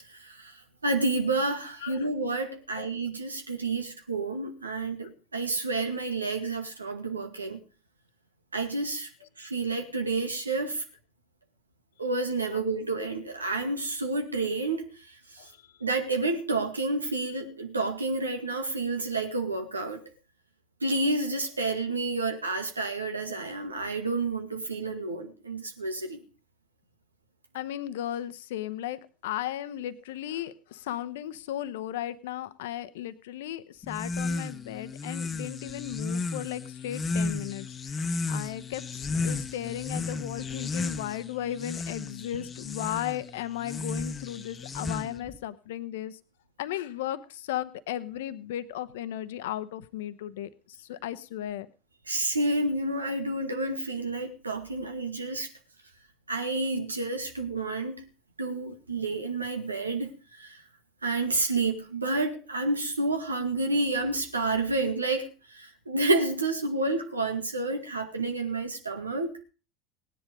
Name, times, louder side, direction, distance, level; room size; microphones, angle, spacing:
voice 1, 0.8-7.6 8.5-9.1 9.4-10.8 12.0-14.8 15.8-20.0 20.8-26.2 52.1-55.5 56.3-58.1 58.4-60.1 60.4-60.6 61.0-69.3, right 2 dB, 85° right, 1.9 m, -29 dB
voice 2, 27.5-46.2 46.6-51.7, left 12 dB, 65° left, 0.9 m, -36 dB
sound 1, 33.8-45.4, left 3 dB, 25° left, 1.1 m, -34 dB
17.5 x 10.0 x 5.2 m
figure-of-eight pair, 70°, 0 cm